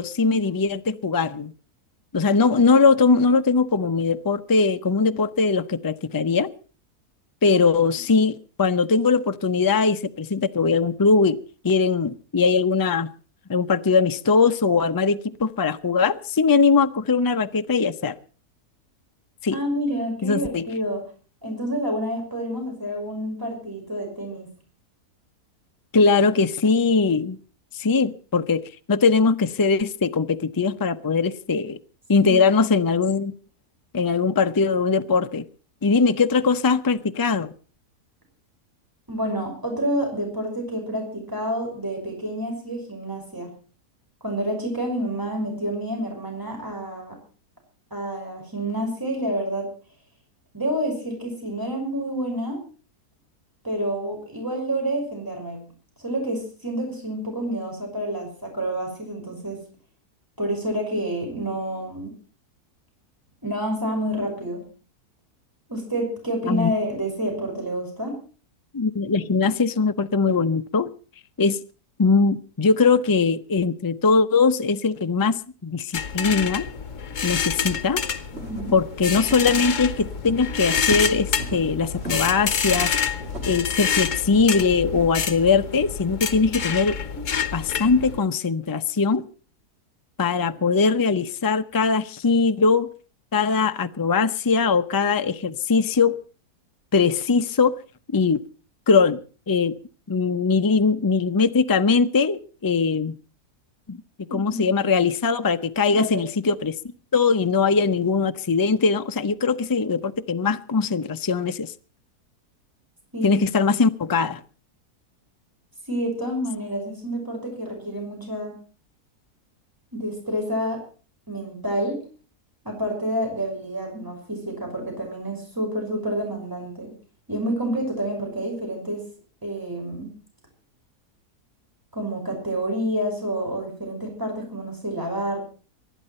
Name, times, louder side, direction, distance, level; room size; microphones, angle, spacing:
voice 1, 0.0-1.5 2.1-6.5 7.4-8.3 8.6-11.4 11.6-13.1 13.5-18.1 19.4-19.6 20.2-20.6 25.9-27.4 27.7-28.6 28.9-31.8 32.1-33.3 33.9-35.4 35.8-37.5 66.4-66.7 68.7-70.9 71.4-71.6 72.0-76.6 77.2-78.0 78.7-82.9 83.5-87.0 87.5-89.2 90.2-92.9 93.3-96.2 96.9-97.8 98.1-98.4 98.9-99.2 99.5-99.7 100.1-103.1 103.9-104.0 104.3-106.7 107.1-111.7 113.2-114.4, left 4 dB, 25° left, 0.4 m, -21 dB
voice 2, 19.5-21.0 21.4-24.5 32.2-32.4 39.1-43.6 44.2-47.2 47.9-49.7 50.5-52.6 53.6-55.6 56.0-59.6 60.4-62.1 63.4-64.7 65.7-68.2 78.3-78.7 104.3-104.7 105.9-106.1 113.1-113.3 115.9-118.5 119.9-120.8 121.3-122.0 122.6-126.9 127.3-129.1 129.4-130.1 131.9-135.4, equal, 10° right, 6.1 m, -28 dB
sound 1, 75.9-88.2, left 7 dB, 55° left, 1.5 m, -27 dB
sound 2, 77.5-77.9 78.3-78.7 79.2-79.7 80.0-80.3 80.7-81.6 82.0-83.7, right 2 dB, 40° right, 3.0 m, -36 dB
24.5 x 11.5 x 4.3 m
omnidirectional pair, 1.7 m